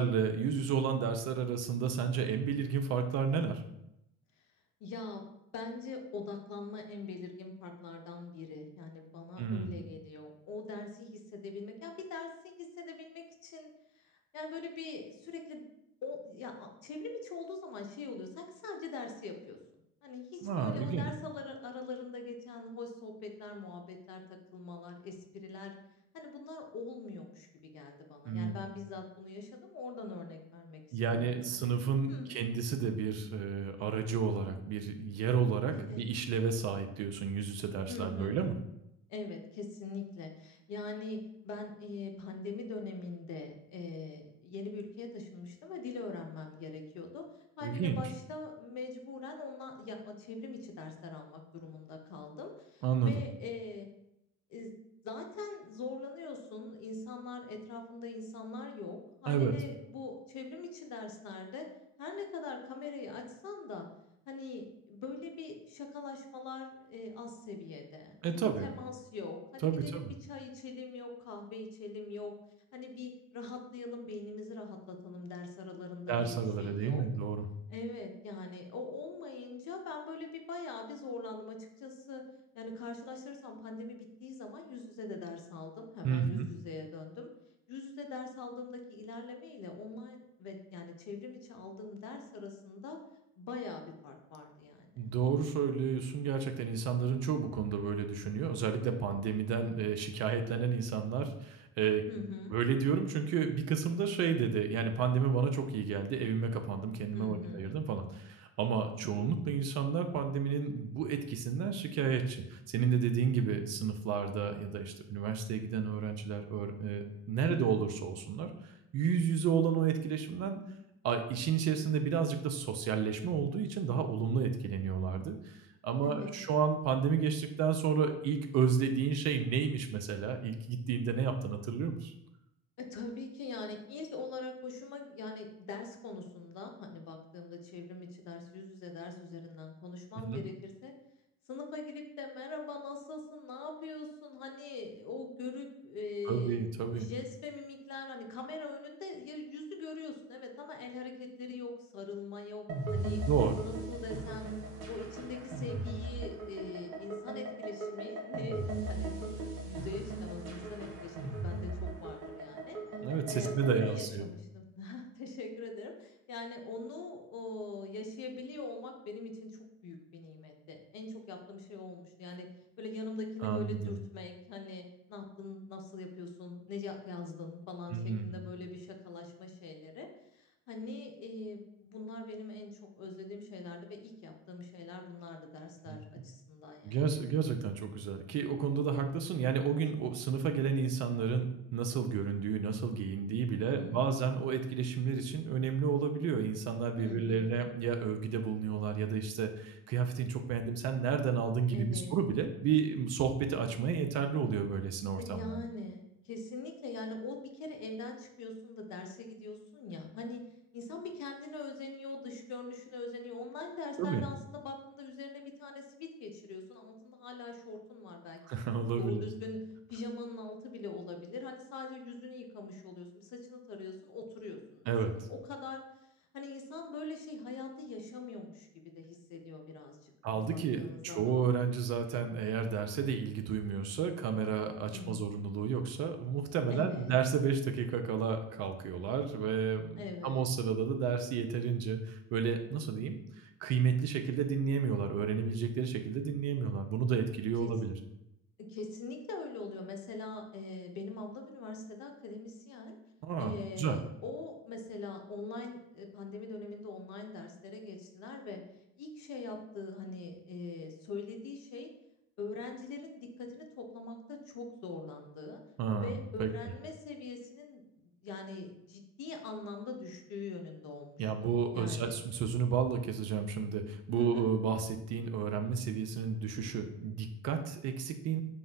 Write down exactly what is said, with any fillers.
Yüz yüze olan dersler arasında sence en belirgin farklar neler? Ya, bence odaklanma en belirgin farklardan biri. Yani, bana öyle Hımm. geliyor. O dersi hissedebilmek ya, bir dersi hissedebilmek için, yani, böyle, bir sürekli o ya, a çevrim içi olduğu zaman şey oluyor, sanki sadece dersi yapıyorsun. Hani, hiç, A, böyle, o ilginç. ders alara aralarında geçen hoş sohbetler, muhabbetler, takılmalar, espriler, hani, bunlar olmuyormuş gibi geldi bana. Yani, ben Hımm. bizzat bunu yaşadım, oradan örnek vermek Yani, istiyorum. Hı sınıfın hı. kendisi de bir, eee, aracı olarak, bir yer olarak bir Evet. işleve sahip diyorsun yüz yüze Hı derslerde, öyle hı. mi? Evet, kesinlikle. Yani, ben, eee, pandemi döneminde, eee, yeni bir ülkeye taşınmıştım ve dil öğrenmem gerekiyordu. Hâliyle İlginç. başta mecburen onla ya, a çevrim içi dersler almak durumunda kaldım ve, Anladım. eee, iz zaten zorlanıyorsun, insanlar etrafında insanlar yok. Evet. Hâliyle bu çevrim içi derslerde her ne kadar kamerayı açsan da, hani, böyle, bir şakalaşmalar, eee, az seviyede. E, Hani, bir tabii. temas yok. Hani, Tabii, gidelim tabii. bir çay içelim yok, kahve içelim yok. Hani, bir rahatlayalım, beynimizi rahatlatalım ders aralarında Ders diye bir araları şey değil yok. mi? Doğru. Evet, yani, o olmayınca ben, böyle, bir bayağı bir zorlandım açıkçası. Yani, karşılaştırırsam pandemi bittiği zaman yüz yüze de ders aldım. Hı Hemen yüz hı. yüzeye döndüm. Yüz yüze ders aldığımdaki ilerleme ile online ve, yani, çevrim içi aldığım ders arasında bayağı bir fark vardı, yani. Doğru söylüyorsun. Gerçekten insanların çoğu bu konuda böyle düşünüyor. Özellikle pandemiden, eee, şikâyetlenen insanlar, eee, Hı hı. böyle diyorum çünkü bir kısım da şey dedi, yani, "Pandemi bana çok iyi geldi, evime kapandım, kendime Hı vakit hı. ayırdım." falan. Ama çoğunlukla insanlar pandeminin bu etkisinden şikâyetçi. Senin de dediğin gibi sınıflarda ya da, işte, üniversiteye giden öğrenciler, öğr eee, nerede olursa olsunlar yüz yüze olan o etkileşimden a işin içerisinde birazcık da sosyalleşme olduğu için daha olumlu etkileniyorlardı. Ama Evet. şu an pandemi geçtikten sonra ilk özlediğin şey neymiş mesela? İlk gittiğinde ne yaptın hatırlıyor musun? E, tabii ki, yani, ilk olarak hoşuma yani, ders konusunda, hani, baktığımda çevrim içi ders, yüz yüze ders üzerinden Hı konuşmam hı. gerekirse sınıfa girip de "Merhaba, nasılsın, ne yapıyorsun?" Hani, o görüp, eee, Tabii, tabii. jest ve mimikler, hani, kamera önünde ya yüzü görüyorsun, evet, ama el hareketleri yok, sarılma yok. Hani, Doğru. nasıl desem, o içindeki sevgiyi, eee, insan etkileşimini, hani, yüzeye çıkan o insan etkileşimi bende çok vardır yani. Evet, Eee, sesine de onu yansıyor. yaşamıştım. Teşekkür ederim. Yani onu, ooo, yaşayabiliyor olmak benim için çok büyük bir nimetti. En çok yaptığım şey o olmuştu. Yani, böyle, yanımdakini, böyle, Anladım. dürtmek, hani, "Ne yaptın, nasıl yapıyorsun, ne ya yazdın?" falan şeklinde, Hımm. böyle, bir şakalaşma şeyleri. Hani, eee, bunlar benim en çok özlediğim şeylerdi ve ilk yaptığım şeyler bunlardı dersler açısından yani. Gerç gerçekten çok güzel ki o konuda da haklısın. Yani, o gün o sınıfa gelen insanların nasıl göründüğü, nasıl giyindiği bile Hı bazen hı. o etkileşimler için önemli olabiliyor. İnsanlar Hı hı. birbirlerine ya övgüde bulunuyorlar ya da, işte, "Kıyafetini çok beğendim, sen nereden aldın?" gibi bir Evet. soru bile bir sohbeti açmaya yeterli oluyor böylesine E, ortamlarda. yani, kesinlikle, yani, o bir kere evden çıkıyorsun da derse gidiyorsun ya, hani, insan bir kendine özeniyor, dış görünüşüne özeniyor. Online derslerde Tabii. aslında baktığında üzerine bir tane sweat geçiriyorsun, altında hâlâ şortun var belki. Doğru Olabilir. düzgün pijamanın altı bile olabilir. Hani, sadece yüzünü yıkamış oluyorsun, bir saçını tarıyorsun, oturuyorsun mesela. Evet. O kadar, hani, insan böyle şey hayatı yaşamıyormuş gibi de hissediyor birazcık Kaldı ki baktığın çoğu zaman. öğrenci zaten eğer derse de ilgi duymuyorsa, kamera Hı açma hı. zorunluluğu yoksa muhtemelen Evet, derse beş dakika kala kalkıyorlar ve tam o evet. sırada da dersi yeterince, böyle, nasıl diyeyim, kıymetli şekilde dinleyemiyorlar, öğrenebilecekleri şekilde dinleyemiyorlar. Bunu da etkiliyor Kes olabilir. Kesinlikle öyle oluyor. Mesela, eee, benim ablam üniversitede akademisyen. A! Güzel. Eee, o mesela online, eee, pandemi döneminde online derslere geçtiler ve ilk şey yaptığı, hani, eee, söylediği şey öğrencilerin dikkatini toplamakta çok zorlandığı Ha, ve peki. öğrenme seviyesinin, yani, ciddi anlamda düştüğü yönünde Ya, olmuştu. bu özel Yani. s sözünü balla keseceğim şimdi. Bu, Hı hı. ııı, bahsettiğin öğrenme seviyesinin düşüşü dikkat eksikliğin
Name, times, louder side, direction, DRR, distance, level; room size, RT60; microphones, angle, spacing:
voice 1, 0.0-3.6 9.4-9.8 20.4-21.1 28.3-28.6 30.9-38.5 47.6-48.0 52.8-53.2 59.3-59.5 68.2-68.7 69.6-70.1 76.1-77.5 86.0-86.5 95.0-102.1 102.5-120.6 121.0-132.1 140.3-140.4 146.3-147.1 153.3-153.6 163.0-164.3 173.4-173.9 177.9-178.4 185.9-186.0 186.8-205.6 214.0-214.2 218.5-219.2 224.9-225.3 230.2-247.9 253.2-254.0 265.8-266.5 271.2-278.4, right 7 dB, 45° right, 7 dB, 0.4 m, -32 dB
voice 2, 4.8-5.2 5.5-15.6 16.0-19.6 20.0-25.7 26.1-31.6 32.1-32.4 35.7-36.0 37.9-38.3 39.1-47.2 47.6-53.9 54.5-54.7 55.0-61.7 62.0-63.9 64.3-72.3 72.7-77.1 77.7-82.2 82.5-87.3 87.7-93.0 93.4-95.1 102.1-102.5 107.1-107.8 117.4-117.7 126.0-126.4 132.8-140.9 141.5-153.2 153.6-154.5 154.9-159.3 159.6-162.8 163.3-172.5 172.8-180.1 180.3-187.3 193.5-194.0 196.9-197.6 201.7-202.2 205.2-210.4 210.7-218.6 219.0-219.6 219.9-224.9 225.3-225.8 226.3-231.5 234.9-235.2 236.7-237.1 240.0-240.5 247.6-247.7 248.6-253.0 253.4-258.6 259.0-261.9 262.4-265.6 265.9-267.8 268.2-272.2 274.1-274.5, left 3 dB, 45° left, 5 dB, 0.6 m, -43 dB
sound 1, 152.7-164.0, right 2 dB, 70° right, 0.7 m, -38 dB
2.4 x 2.0 x 3.8 m, 0.81 s
hypercardioid pair, 60°, 39 cm